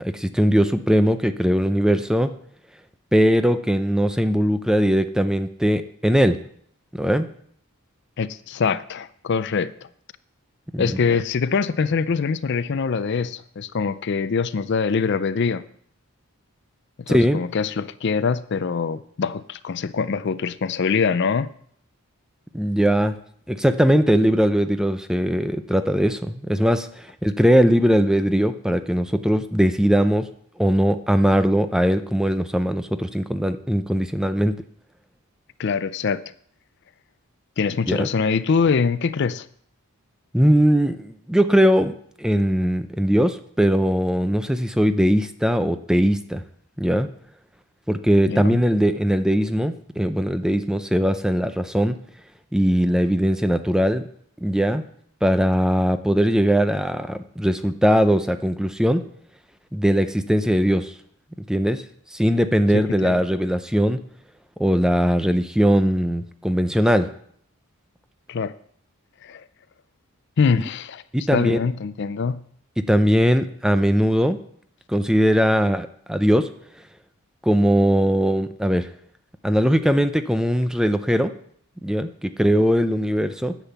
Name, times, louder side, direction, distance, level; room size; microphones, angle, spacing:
voice 1, 0.0-2.3 3.1-6.4 6.9-7.3 10.7-11.0 17.1-17.4 22.5-23.2 23.5-30.3 30.6-34.6 37.9-38.1 40.3-46.4 46.8-47.1 47.9-52.0 52.5-54.1 54.4-54.8 55.2-59.1 59.7-60.9 61.4-61.8 62.1-64.0 64.6-67.1 71.1-71.6 72.8-74.4 74.9-76.5 77.4-78.9 79.4-81.3 81.8-83.6, equal, 5° right, 0.5 m, -20 dB
voice 2, 8.2-9.7 10.8-15.6 17.1-21.5 35.6-36.2 37.6-39.5 48.3-48.6 62.7-63.2 68.3-68.5 69.2-69.4 70.4-71.0 71.3-72.4, left 5 dB, 50° left, 0.4 m, -23 dB
10.0 x 7.5 x 7.0 m
head